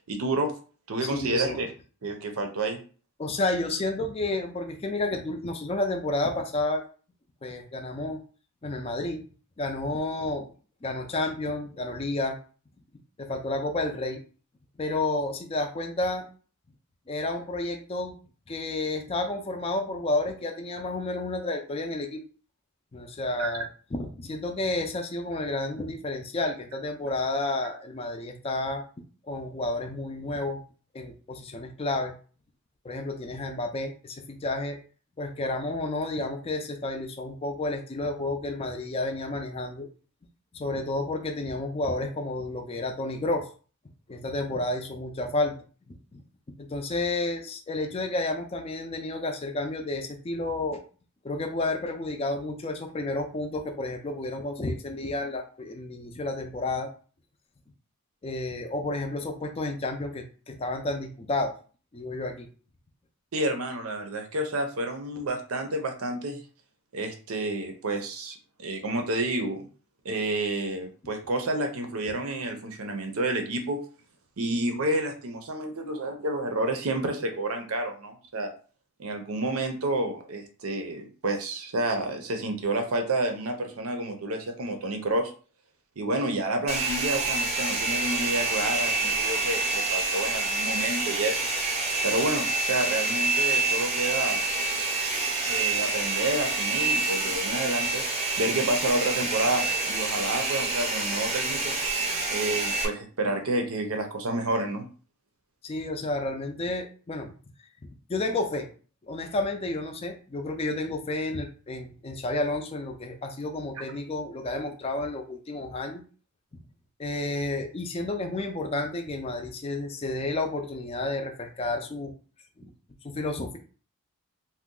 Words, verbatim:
¿Y tú, bro? ¿Tú qué Sí, consideras sí. que, que, que faltó ahí? O sea, yo siento que, porque es que mira que tú, nosotros la temporada pasada, pues ganamos, bueno, el Madrid ganó, ganó Champions, ganó Liga, le faltó la Copa del Rey, pero si te das cuenta, era un proyecto que estaba conformado por jugadores que ya tenían más o menos una trayectoria en el equipo. O sea, siento que ese ha sido como el gran diferencial, que esta temporada el Madrid está con jugadores muy nuevos en posiciones clave. Por ejemplo, tienes a Mbappé, ese fichaje, pues queramos o no, digamos que desestabilizó un poco el estilo de juego que el Madrid ya venía manejando, sobre todo porque teníamos jugadores como lo que era Toni Kroos, que esta temporada hizo mucha falta. Entonces, el hecho de que hayamos también tenido que hacer cambios de ese estilo, creo que pudo haber perjudicado mucho esos primeros puntos que, por ejemplo, pudieron conseguirse en Liga en, la- en el inicio de la temporada, eh, o por ejemplo esos puestos en Champions que, que estaban tan disputados, digo yo aquí. Sí, hermano, la verdad es que, o sea, fueron bastantes, bastantes, este, pues, eh, ¿cómo te digo? Eh, pues cosas las que influyeron en el funcionamiento del equipo y, pues, lastimosamente tú sabes que los errores siempre se cobran caros, ¿no? O sea, en algún momento, este, pues, o sea, se sintió la falta de una persona, como tú lo decías, como Toni Kroos y bueno, ya la plantilla, o sea, no, sé, no tiene una unidad clara, siento yo que le faltó en algún momento y eso. Pero bueno, o sea, realmente solo queda eh, aprender, asumir y pues, de ahí en adelante ver qué pasa la otra temporada. Y ojalá, pues, o sea, con el nuevo técnico, eh, pues esperar que, que, que las cosas mejoren, ¿no? Sí, o sea, realmente, bueno, yo tengo fe. Honestamente, yo no sé. Yo creo que yo tengo fe en, el- en, en Xavi Alonso, en lo que ha sido como técnico, lo que ha demostrado en los últimos años. Eh, y siento que es muy importante que Madrid se, se dé la oportunidad de refrescar su, su filosofía,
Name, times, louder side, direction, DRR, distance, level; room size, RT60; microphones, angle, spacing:
voice 1, 0.1-0.5 0.9-1.7 2.0-2.8 23.4-23.5 63.3-66.4 66.9-69.7 70.0-73.8 74.4-78.5 79.0-85.3 86.0-91.5 92.0-94.4 95.4-98.0 98.4-101.7 102.3-104.9, right 2 dB, 80° right, 5 dB, 0.6 m, -29 dB
voice 2, 1.0-1.6 3.2-6.8 7.4-8.2 8.6-9.2 9.6-10.5 10.8-12.4 13.2-14.2 14.8-16.3 17.1-18.2 18.5-22.2 22.9-28.8 29.3-30.6 30.9-32.1 32.8-34.8 35.2-39.9 40.5-43.5 44.1-45.6 45.9-46.2 46.6-50.8 51.2-56.9 58.2-61.5 61.9-62.5 105.6-107.3 108.1-108.7 109.0-116.0 117.0-122.1 122.6-122.7 123.0-123.6, left 2 dB, 25° left, 4 dB, 0.4 m, -31 dB
Domestic sounds home sounds, 86.7-102.9, right 3 dB, 30° right, 0.5 m, -27 dB
2.7 x 2.2 x 3.7 m, 0.39 s
head